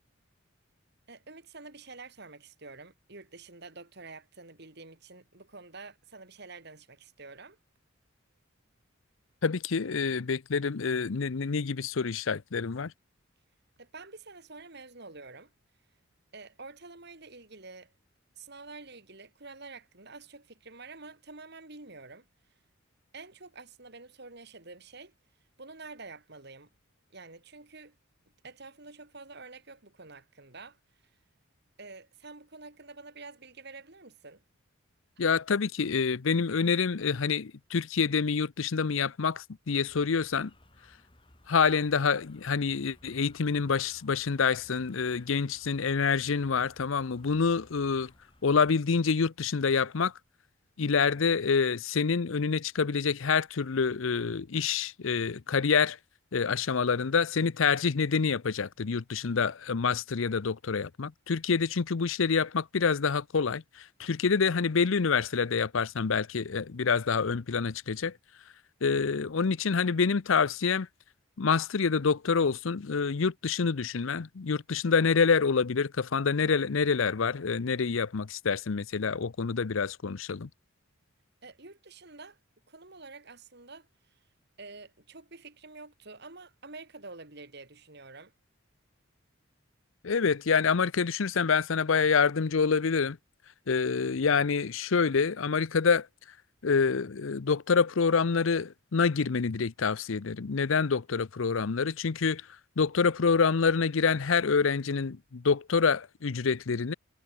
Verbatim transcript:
Ee, Ümit, sana bir şeyler sormak istiyorum. Yurt dışında doktora yaptığını bildiğim için bu konuda sana bir şeyler danışmak istiyorum. Tabii ki e, beklerim. E, ne, ne, ne gibi soru işaretlerim var? Ee, Ben bir sene sonra mezun oluyorum. Ee, ortalamayla ilgili, sınavlarla ilgili kurallar hakkında az çok fikrim var ama tamamen bilmiyorum. En çok aslında benim sorun yaşadığım şey bunu nerede yapmalıyım? Yani çünkü etrafımda çok fazla örnek yok bu konu hakkında. Ee, sen bu konu hakkında bana biraz bilgi verebilir misin? Ya tabii ki e, benim önerim e, hani Türkiye'de mi yurt dışında mı yapmak diye soruyorsan halen daha hani e, eğitiminin baş, başındaysın, e, gençsin, enerjin var, tamam mı? Bunu e, olabildiğince yurt dışında yapmak ileride e, senin önüne çıkabilecek her türlü e, iş, e, kariyer e, aşamalarında seni tercih nedeni yapacaktır yurt dışında e, master ya da doktora yapmak. Türkiye'de çünkü bu işleri yapmak biraz daha kolay. Türkiye'de de hani belli üniversitelerde yaparsan belki e, biraz daha ön plana çıkacak. E, onun için hani benim tavsiyem master ya da doktora olsun, e, yurt dışını düşünmen. Yurt dışında nereler olabilir? Kafanda nereler, nereler var? E, nereyi yapmak istersin mesela? O konuda biraz konuşalım. E, yurt dışında konum olarak aslında e, çok bir fikrim yoktu ama Amerika'da olabilir diye düşünüyorum. Evet, yani Amerika düşünürsen ben sana baya yardımcı olabilirim. Ee, yani şöyle Amerika'da e, e, doktora programlarına girmeni direkt tavsiye ederim. Neden doktora programları? Çünkü doktora programlarına giren her öğrencinin doktora ücretlerini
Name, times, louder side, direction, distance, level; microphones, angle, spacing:
voice 1, 1.1-7.6 13.8-15.5 16.3-17.9 18.4-22.3 23.1-25.1 25.6-26.7 27.1-28.0 28.4-30.8 31.8-34.4 35.2-35.3 81.4-82.4 82.7-83.9 84.6-88.3, right 3 dB, 55° right, 3.4 m, -48 dB
voice 2, 9.4-12.9 35.2-40.5 41.5-48.1 48.4-50.1 50.8-56.0 56.3-63.6 64.0-68.1 68.8-70.9 71.4-80.5 90.0-93.2 93.7-96.1 96.6-102.4 102.8-106.9, left 5 dB, 70° left, 0.6 m, -27 dB
sound 1, 39.9-49.2, left 1 dB, 25° left, 4.6 m, -60 dB
head